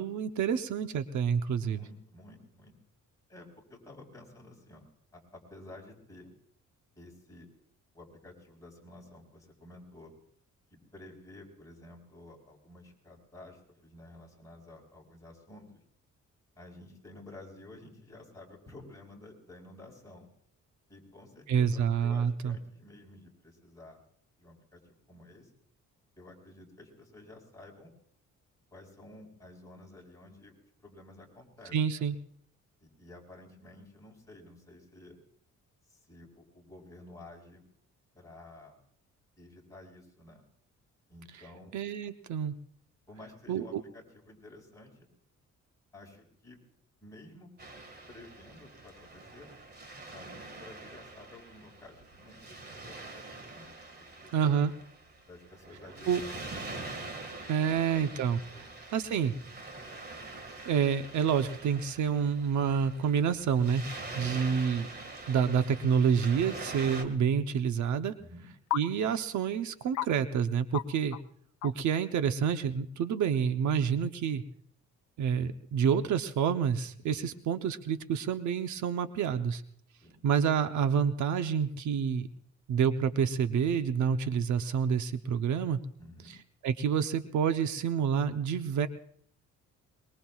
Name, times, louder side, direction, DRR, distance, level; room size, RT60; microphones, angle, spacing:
voice 1, 0.0-1.8 21.5-22.6 31.7-32.1 41.7-42.5 43.5-43.8 54.3-54.7 56.1-56.2 57.5-58.4 58.9-59.3 60.7-63.8 64.1-64.9 65.3-68.1 68.7-71.2 71.6-74.4 75.2-79.6 80.2-82.3 82.7-85.8 86.6-88.9, right 7 dB, 75° right, 9 dB, 0.9 m, -28 dB
voice 2, 1.6-2.7 3.3-4.8 5.1-6.3 6.9-7.5 7.9-10.1 10.7-15.8 16.6-20.3 20.9-24.0 24.4-25.5 26.2-27.9 28.7-30.5 30.8-32.1 32.8-35.2 35.8-37.6 38.1-38.8 39.4-40.4 41.1-41.7 43.1-45.1 45.9-46.6 47.0-47.5 48.1-49.5 50.1-54.7 55.2-56.9 57.7-58.7 64.3-64.6 68.2-68.5 77.1-77.4 80.0-80.2 86.0-86.3, left 2 dB, 10° left, -2 dB, 4.9 m, -52 dB
Waves surf, 47.6-67.0, right 2 dB, 35° right, 1.9 m, -45 dB
sound 1, 66.5-66.6 68.7-68.8 69.3-69.4 69.9-70.1 70.7-70.9 71.1-71.2 71.6-71.9, left 13 dB, 65° left, 0.5 m, -32 dB
23.0 x 22.0 x 2.4 m, 0.63 s
cardioid pair, 125°, 29 cm